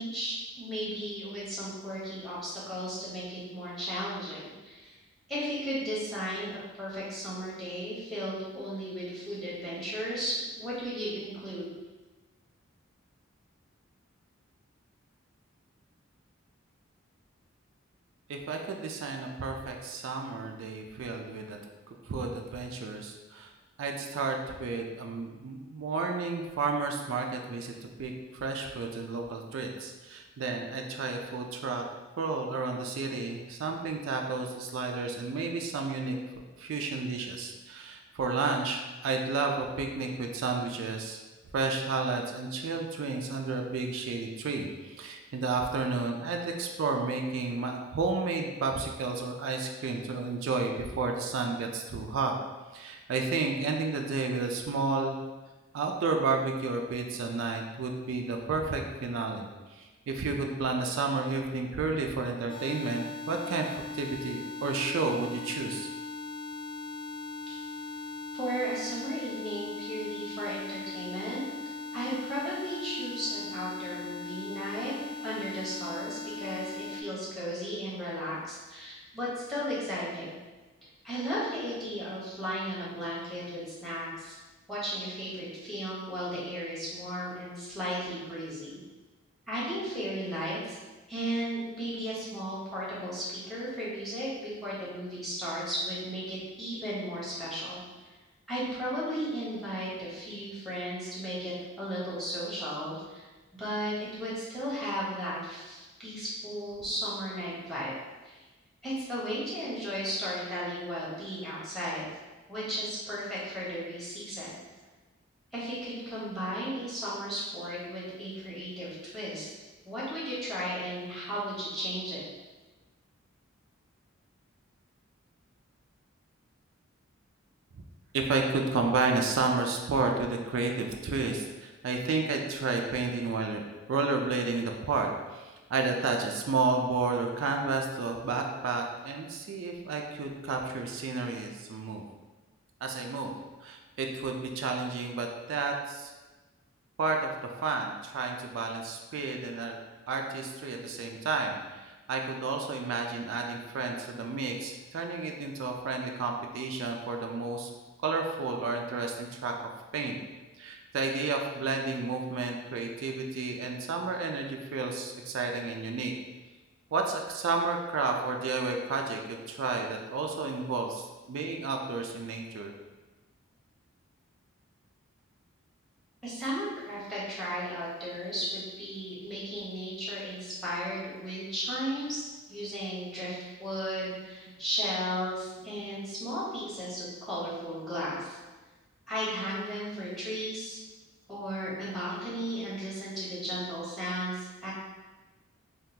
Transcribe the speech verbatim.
each, maybe with some quirky obstacles to make it more challenging. If you could design a perfect summer day filled only with food adventures, what would you include? If I could design a perfect summer day filled with ad- food adventures, I'd start with a m- morning farmer's market visit to pick fresh fruits and local treats. Then I'd try a food truck crawl around the city, sampling tacos, sliders, and maybe some unique f- fusion dishes. For lunch, I'd love a picnic with sandwiches, fresh salads, and chilled drinks under a big shady tree. In the afternoon, I'd explore making my homemade popsicles or ice cream to enjoy before the sun gets too hot. I think ending the day with a small outdoor barbecue or pizza night would be the perfect finale. If you could plan a summer evening purely for entertainment, what kind of activity or show would you choose? For a summer evening purely for entertainment, I'd probably choose an outdoor movie night under the stars because it feels cozy and relaxed, but still exciting. I love the idea of lying on a blanket with snacks, watching a favorite film while the air is warm and slightly breezy. Adding fairy lights and maybe a small portable speaker for music before the movie starts would make it even more special. I'd probably invite a few friends to make it a little social, but it would still have that f- peaceful summer night vibe. It's a way to enjoy storytelling while being outside, which is perfect for the race season. If you could combine a summer sport with a creative twist, what would you try and how would you change it? If I could combine a summer sport with a creative twist, I think I'd try painting while rollerblading in the park. I'd attach a small board or canvas to a backpack and see if I could capture scenery as I move. As I move, it would be challenging, but that's part of the fun, trying to balance speed and ar- artistry at the same time. I could also imagine adding friends to the mix, turning it into a friendly competition for the most colorful or interesting track of paint. The idea of blending movement, creativity, and summer energy feels exciting and unique. What's a summer craft or D I Y project you'd try that also involves being outdoors in nature? A summer craft I'd try outdoors would be making nature inspired wind chimes using driftwood, shells, and small pieces of colorful glass. I'd hang them for trees or a balcony and listen to the gentle sounds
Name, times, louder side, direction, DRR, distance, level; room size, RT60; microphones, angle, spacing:
voice 1, 0.0-4.9 5.3-11.7 67.5-67.6 68.3-71.5 71.9-74.9 75.2-80.4 81.0-84.4 84.7-88.8 89.5-90.8 91.1-98.1 98.5-103.3 103.6-107.9 108.2-108.4 108.8-112.1 112.5-114.6 115.5-119.5 119.8-122.2 176.2-188.4 189.1-190.8 191.3-194.7, equal, ahead, -8 dB, 0.9 m, -35 dB
voice 2, 18.3-21.6 22.1-23.5 23.8-31.8 32.2-36.2 36.6-41.2 41.5-52.3 52.7-55.1 55.7-59.5 59.8-65.9 128.1-133.6 133.9-142.0 142.8-143.3 143.6-146.1 147.0-147.3 147.6-149.8 150.1-157.7 158.0-159.5 159.9-160.2 160.6-166.1 166.9-172.7 183.3-183.4 184.5-184.6, right 4 dB, 75° right, 2 dB, 0.3 m, -31 dB
sound 1, 62.5-77.0, left 3 dB, 25° left, 0.3 m, -39 dB
3.6 x 2.3 x 2.7 m, 1.2 s
head